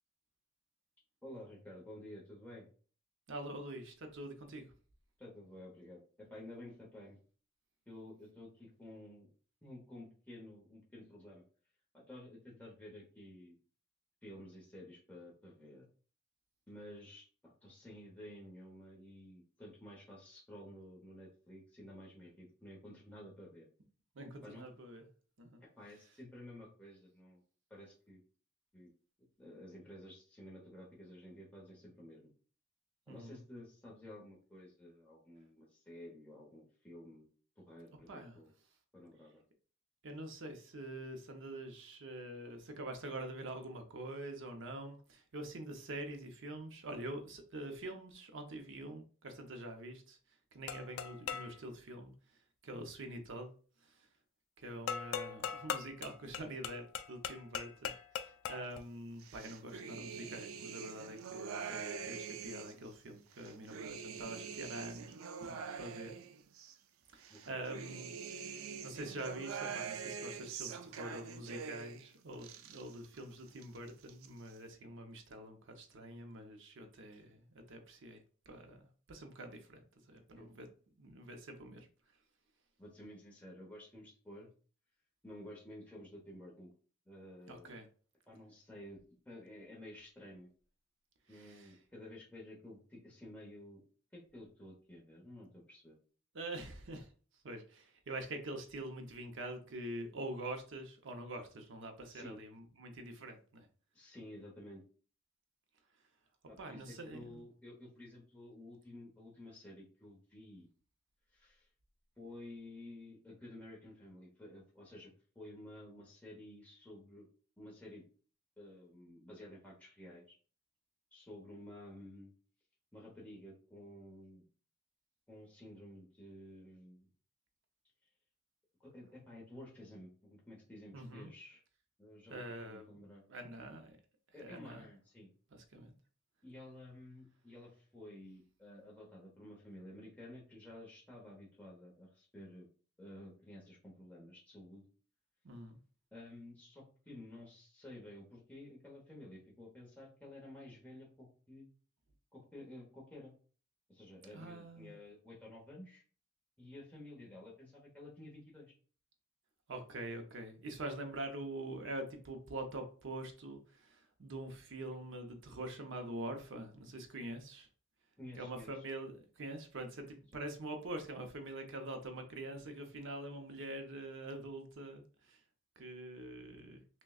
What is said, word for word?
Olá, Ricardo, bom dia, tudo bem? Alô, Luís, está tudo e contigo? Está tudo bem, obrigado. Epá, ainda bem que te apanho. Eu eu estou aqui com, um, com um pequeno, um pequeno problema. Pá, Estou a tentar ver aqui filmes e séries para para ver, mas pá, estou sem ideia nenhuma e quanto mais faço scroll no, no Netflix, ainda mais me irrito, porque não encontro nada para ver. Não Pá, encontras não, nada para ver. Uhum. epá, é sempre a mesma coisa. Não, parece que, que as empresas cinematográficas hoje em dia fazem sempre o mesmo. Não sei Uhum. se sabes de alguma coisa, alguma série ou algum filme porreiro para ver Opa, com, com a namorada. eu não sei se, se andas, eh, se acabaste agora de ver alguma coisa ou não. Eu assim de séries e filmes. Olha, eu se- eh, filmes, ontem vi um, que às tantas já viste, que nem é bem o, o meu estilo de filme, que é o Sweeney Todd, que é um, eh, um musical com o Johnny Depp do Tim Burton. Um, pá, eu não gosto nada de musicais, mas a verdade é que, que, que achei piada aquele filme que a minha namorada já me estava a chatear há anos para ver. Um, não sei se já viste, pá, não sei se gostas de filmes de terror ou de musicais ou, ou de filmes do Tim Burton, mas é assim uma mistela um bocado estranha, mas eu até, até apreciei para, para ser um bocado diferente, estás a ver? Para não ver, não ver sempre o mesmo. Vou-te ser muito sincero, eu gosto de filmes de terror, não gosto muito de filmes do Tim Burton. Ok. Uh, pá, não sei, pá, é, é meio estranho. Não- cada vez que vejo aquilo, fico assim meio. O que é que eu estou aqui a ver? Não estou a perceber. Pois, eu acho que é aquele estilo muito vincado que ou gostas ou não gostas, não dá para ser Sim, ali muito indiferente, não é? sim, exatamente. Pá, por Opa, não isso é que sei. eu, eu, eu, por exemplo, o último, a última série que eu vi foi A Good American Family. Foi- ou seja, foi uma, uma série sobre uma série hum, baseada em factos reais sobre uma, hum, uma rapariga com, com síndrome de epá, é dwarfism, como é que se diz em Uhum. português? Eu já me já me Ah, vou lembrar. Ana, É, é uma Ana, Ana, sim. basicamente. E ela, hum, e ela foi ah, adotada por uma família americana que já estava habituada a receber ah, crianças com problemas de saúde. Hum. Hum, só que não sei bem o porquê, aquela família ficou a pensar que ela era mais velha que o que, que, o que, eh, que o que era. Ou seja, a miúda Ah, tinha oito ou nove anos e a família dela pensava que ela tinha vinte e dois. ok, ok. Isso faz lembrar o. É tipo o plot oposto de um filme de terror chamado Orpha. Não sei se conheces. Que é Conheço, uma conheço. família. Conheces? Pronto, isso é tipo, parece-me o oposto. Que é uma família que adota uma criança que afinal é uma mulher eh, adulta que,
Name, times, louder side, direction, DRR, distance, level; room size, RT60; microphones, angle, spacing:
voice 1, 1.2-2.7 5.2-7.2 7.9-9.3 9.6-11.4 11.9-13.6 14.2-15.8 16.7-23.7 24.4-24.7 25.8-27.4 27.7-28.2 28.7-28.9 29.4-32.3 33.1-37.3 37.6-38.5 38.9-39.4 67.3-67.6 80.3-80.5 82.8-84.5 85.2-86.7 87.1-87.8 88.3-89.0 89.2-90.5 91.3-93.8 94.1-96.0 102.1-102.4 103.9-104.8 106.5-110.7 111.3-111.7 112.2-117.3 117.6-118.0 118.6-120.3 121.1-122.3 122.9-124.5 125.3-127.1 128.8-131.6 132.0-133.2 134.3-135.3 136.4-142.7 143.0-144.8 146.1-151.7 152.3-153.3 153.9-156.0 156.6-158.7 168.2-168.7 170.3-170.4, left 1 dB, 10° left, -4 dB, 0.9 m, -52 dB
voice 2, 3.3-4.7 24.1-25.1 25.4-25.6 33.1-33.4 38.1-38.4 40.0-50.2 50.5-52.1 52.6-53.5 53.8-54.0 54.6-57.9 58.2-66.1 67.1-78.2 78.5-80.7 81.0-81.9 87.5-87.9 91.3-91.7 96.3-97.1 97.4-103.7 106.6-107.4 130.9-131.3 132.3-132.9 133.3-134.0 134.4-134.9 135.5-135.9 145.4-145.8 154.3-154.9 159.7-167.7 168.3-175.4 175.8-176.8, right 1 dB, 65° right, 5 dB, 0.7 m, -45 dB
sound 1, 50.7-51.6 54.9-58.8, left 8 dB, 80° left, 0.3 m, -40 dB
sound 2, 59.2-62.8 63.3-66.7 67.2-72.1 72.3-73.2 73.5-74.3, right 6 dB, 85° right, 0.4 m, -45 dB
6.0 x 2.2 x 2.3 m, 0.40 s
head